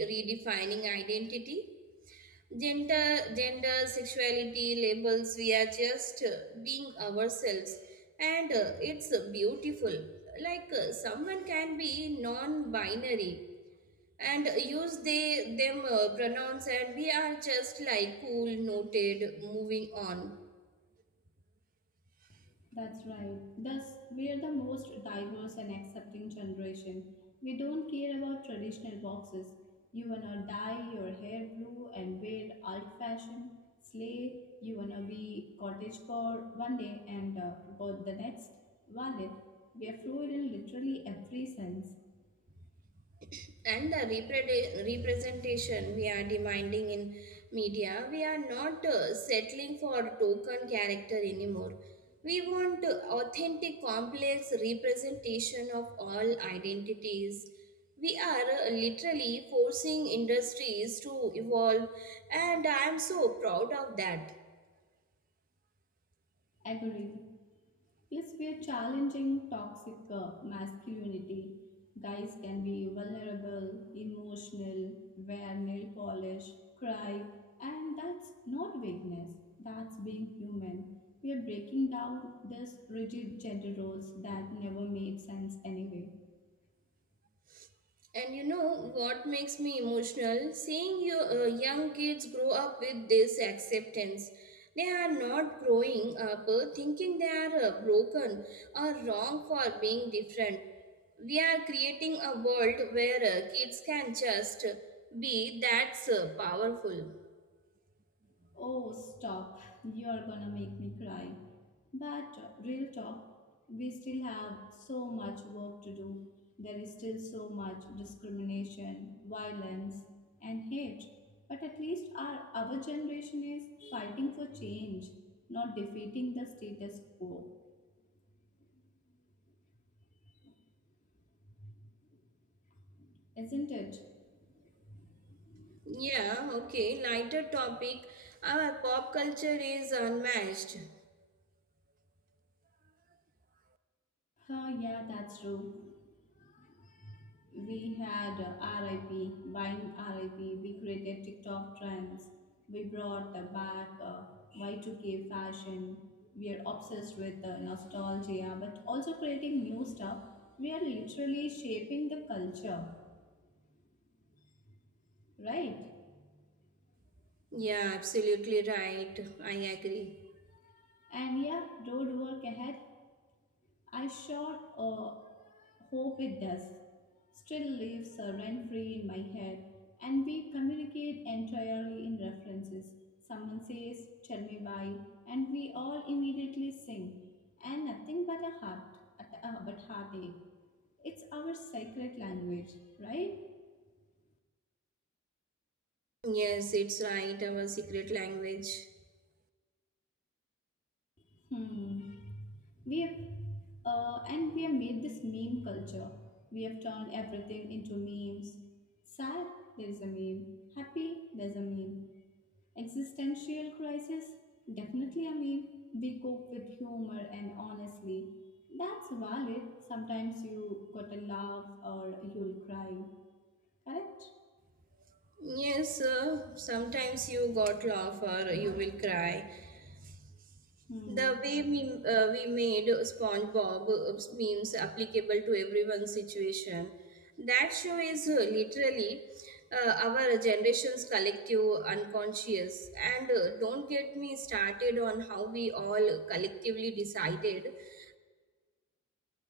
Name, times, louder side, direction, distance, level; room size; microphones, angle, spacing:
voice 1, 0.0-1.7 2.1-7.8 8.2-13.4 14.2-20.4 43.3-51.8 52.2-57.4 58.0-64.3 87.6-87.7 88.1-100.7 101.2-104.8 105.1-107.1 135.9-141.0 167.5-170.2 196.2-198.9 225.4-230.1 231.1-236.9 237.4-248.2, right 3 dB, 40° right, 0.9 m, -32 dB
voice 2, 22.7-27.1 27.4-29.5 29.9-33.5 33.9-38.4 38.9-39.4 39.7-41.9 66.6-67.2 68.1-71.6 72.0-76.5 76.8-77.3 77.6-78.2 78.5-80.9 81.2-86.1 108.5-111.4 111.9-113.2 113.7-116.2 116.6-120.0 120.4-121.1 121.5-125.1 125.5-127.5 130.4-130.5 131.6-131.7 133.0-133.1 133.4-134.1 134.9-136.0 144.4-146.0 146.4-152.2 152.7-156.0 156.3-160.3 160.6-163.0 163.5-163.6 164.3-164.4 165.4-166.3 170.5-172.9 173.9-175.2 175.6-176.7 177.5-179.7 180.0-182.9 183.3-187.2 187.6-188.8 189.2-190.4 191.0-193.4 201.5-202.5 202.8-208.5 209.2-212.0 212.8-214.3 214.7-218.3 218.7-223.1 223.9-224.3 230.9-231.4, left 2 dB, 35° left, 2.2 m, -39 dB
19.5 x 18.5 x 10.0 m
head